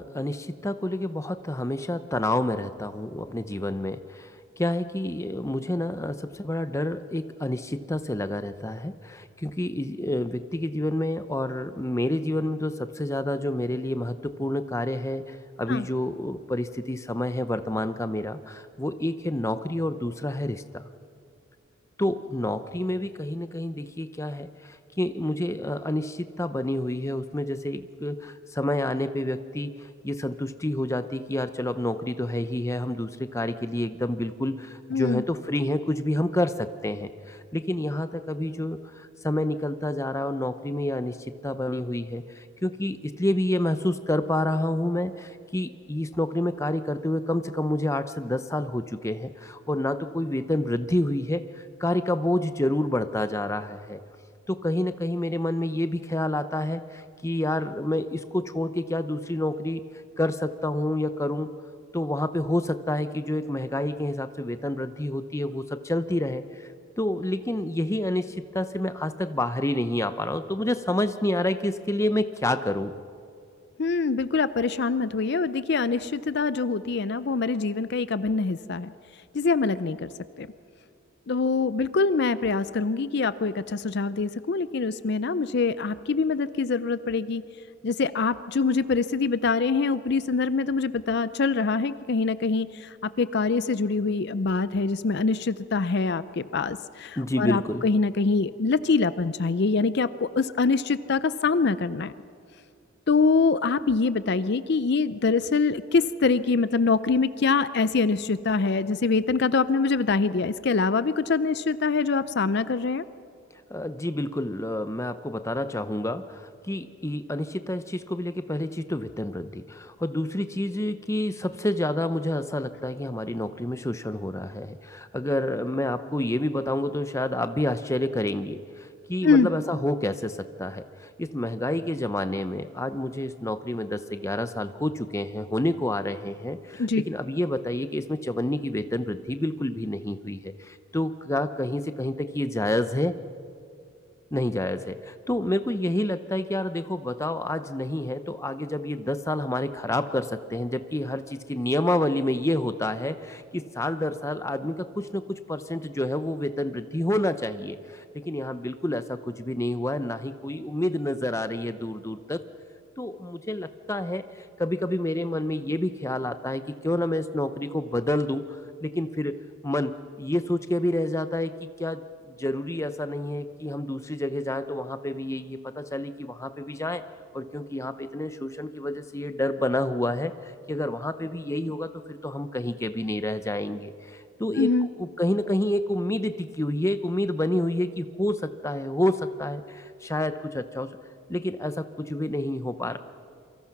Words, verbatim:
अनिश्चितता को लेके बहुत हमेशा तनाव में रहता हूँ अपने जीवन में। क्या है कि मुझे ना सबसे बड़ा डर एक अनिश्चितता से लगा रहता है, क्योंकि व्यक्ति के जीवन में और मेरे जीवन में तो सबसे ज़्यादा जो मेरे लिए महत्वपूर्ण कार्य है, अभी हाँ, जो परिस्थिति समय है वर्तमान का मेरा, वो एक है नौकरी और दूसरा है रिश्ता। तो नौकरी में भी कहीं न कहीं देखिए क्या है कि मुझे अ, अनिश्चितता बनी हुई है उसमें। जैसे एक समय आने पे व्यक्ति ये संतुष्टि हो जाती है कि यार चलो अब नौकरी तो है ही है, हम दूसरे कार्य के लिए एकदम बिल्कुल जो है हुँ, तो फ्री हैं, कुछ भी हम कर सकते हैं। लेकिन यहाँ तक अभी जो समय निकलता जा रहा है और नौकरी में ये अनिश्चितता बनी हुई है, क्योंकि इसलिए भी ये महसूस कर पा रहा हूँ मैं कि इस नौकरी में कार्य करते हुए कम से कम मुझे आठ से दस साल हो चुके हैं और ना तो कोई वेतन वृद्धि हुई है, कार्य का बोझ ज़रूर बढ़ता जा रहा है। तो कहीं न कहीं मेरे मन में ये भी ख़्याल आता है कि यार मैं इसको छोड़ के क्या दूसरी नौकरी कर सकता हूँ या करूँ, तो वहाँ पे हो सकता है कि जो एक महँगाई के हिसाब से वेतन वृद्धि होती है वो सब चलती रहे। तो लेकिन यही अनिश्चितता से मैं आज तक बाहर ही नहीं आ पा रहा हूँ, तो मुझे समझ नहीं आ रहा है कि इसके लिए मैं क्या करूँ? हुँ, बिल्कुल आप परेशान मत होइए और देखिए अनिश्चितता जो होती है ना वो हमारे जीवन का एक अभिन्न हिस्सा है, जिसे हम अलग नहीं कर सकते। तो बिल्कुल मैं प्रयास करूँगी कि आपको एक अच्छा सुझाव दे सकूँ, लेकिन उसमें ना मुझे आपकी भी मदद की ज़रूरत पड़ेगी। जैसे आप जो मुझे परिस्थिति बता रहे हैं ऊपरी संदर्भ में तो मुझे पता चल रहा है कि कहीं न कहीं आपके कार्य से जुड़ी हुई बात है जिसमें अनिश्चितता है आपके पास जी, और आपको बिल्कुल। कहीं न कहीं लचीलापन चाहिए, यानी कि आपको उस अनिश्चितता का सामना करना है। तो आप ये बताइए कि ये दरअसल किस तरह की, मतलब नौकरी में क्या ऐसी अनिश्चितता है? जैसे वेतन का तो आपने मुझे बता ही दिया, इसके अलावा भी कुछ अनिश्चितता है जो आप सामना कर रहे हैं? अ, जी बिल्कुल, अ, मैं आपको बताना चाहूँगा कि इ अनिश्चितता इस चीज़ को भी लेके पहली चीज़ तो वेतन वृद्धि और दूसरी चीज़ कि सबसे ज़्यादा मुझे ऐसा लगता है कि हमारी नौकरी में शोषण हो रहा है। अगर मैं आपको ये भी बताऊँगा तो शायद आप भी आश्चर्य करेंगे कि हुँ, मतलब ऐसा हो कैसे सकता है। इस महँगाई के ज़माने में आज मुझे इस नौकरी में दस से ग्यारह साल हो चुके हैं, होने को आ रहे हैं। जी। लेकिन अब ये बताइए कि इसमें चवन्नी की वेतन वृद्धि बिल्कुल भी नहीं हुई है। तो क्या कहीं से कहीं तक ये जायज़ है? नहीं जायज़ है। तो मेरे को यही लगता है कि यार देखो बताओ आज नहीं है तो आगे जब ये दस साल हमारे ख़राब कर सकते हैं, जबकि हर चीज़ की नियमावली में ये होता है कि साल दर साल आदमी का कुछ न कुछ परसेंट जो है वो वेतन वृद्धि होना चाहिए। लेकिन यहाँ बिल्कुल ऐसा कुछ भी नहीं हुआ है, ना ही कोई उम्मीद नज़र आ रही है दूर-दूर तक। तो मुझे लगता है कभी-कभी मेरे मन में ये भी ख़्याल आता है कि क्यों ना मैं इस नौकरी को बदल दूँ, लेकिन फिर मन ये सोच के भी रह जाता है कि क्या ज़रूरी ऐसा नहीं है कि हम दूसरी जगह जाएँ तो वहाँ पे भी ये ये पता चले कि वहाँ पे भी जाएँ, और क्योंकि यहाँ पे इतने शोषण की वजह से ये डर बना हुआ है कि अगर वहाँ पे भी यही होगा तो फिर तो हम कहीं के भी नहीं रह जाएँगे। तो हुँ, हुँ। एक उ कहीं न कहीं एक उम्मीद टिकी हुई है, एक उम्मीद बनी हुई है कि हो सकता है हो सकता है, शायद कुछ अच्छा हो स लेकिन ऐसा कुछ भी नहीं हो पा रहा।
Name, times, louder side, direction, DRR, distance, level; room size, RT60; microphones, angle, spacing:
voice 1, 0.0-20.8 22.0-41.2 41.4-54.0 54.5-59.8 60.2-61.5 61.9-66.7 67.0-72.9 97.2-97.9 113.7-143.1 144.3-162.4 163.0-169.3 169.6-169.9 170.2-171.5 171.8-177.0 177.3-180.3 180.7-190.9 191.3-193.0, left 1 dB, 15° left, 11 dB, 0.7 m, -28 dB
voice 2, 34.9-35.2 73.8-78.9 79.3-80.1 80.4-80.5 81.3-87.4 87.8-92.9 93.2-102.1 103.1-113.0 129.2-129.5 136.8-137.0 184.6-184.9, left 4 dB, 50° left, 15 dB, 0.5 m, -24 dB
28.0 x 24.0 x 5.9 m, 2.5 s
head